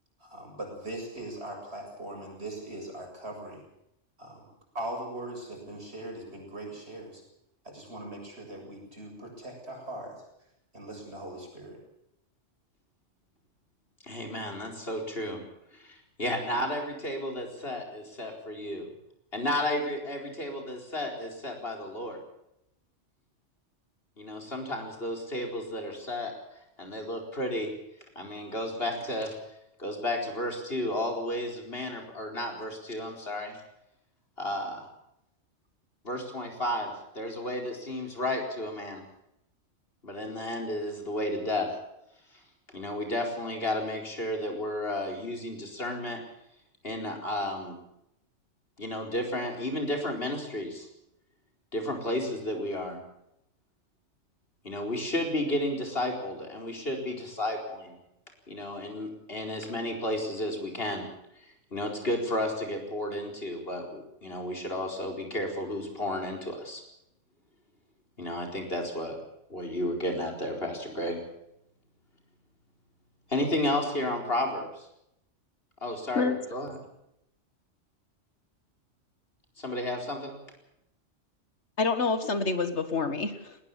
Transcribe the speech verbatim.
Um, but this is our platform and this is our covering. Um, all the words that have been shared have been great shares. I just want to make sure that we do protect our hearts and listen to the Holy Spirit. Amen. That's so true. Yeah, not every table that's set is set for you. And not every, every table that's set is set by the Lord. You know, sometimes those tables that are set and they look pretty, I mean, it goes back to goes back to verse two. All the ways of man are, or not verse two, I'm sorry. Uh, verse twenty-five. There's a way that seems right to a man, but in the end it is the way to death. You know, we definitely got to make sure that we're uh, using discernment in, um, you know, different, even different ministries, different places that we are. You know, we should be getting discipled, and we should be discipling, you know, in, in as many places as we can. You know, it's good for us to get poured into, but, you know, we should also be careful who's pouring into us. You know, I think that's what, what you were getting at there, Pastor Greg. Anything else here on Proverbs? Oh, sorry. Go ahead. Somebody have something? I don't know if somebody was before me.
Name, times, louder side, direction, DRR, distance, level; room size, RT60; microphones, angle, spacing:
voice 1, 0.2-3.6 4.2-4.5 4.7-7.2 7.6-10.2 10.7-11.8, right 1 dB, 60° right, 1 dB, 7.9 m, -40 dB
voice 2, 14.0-15.4 15.7-18.8 19.3-22.2 24.2-26.3 26.8-27.7 28.1-29.4 29.8-33.6 34.4-34.9 36.0-39.0 40.0-41.7 42.7-46.2 46.8-47.8 48.8-50.9 51.7-53.0 54.6-58.0 58.5-61.1 61.4-66.8 68.2-69.2 69.5-71.2 73.3-74.9 75.8-76.8 79.6-80.4, left 1 dB, 55° left, 2 dB, 4.7 m, -32 dB
voice 3, 81.8-83.6, left 4 dB, 70° left, 10 dB, 1.9 m, -27 dB
19.5 x 19.5 x 7.3 m, 0.80 s
omnidirectional pair, 1.2 m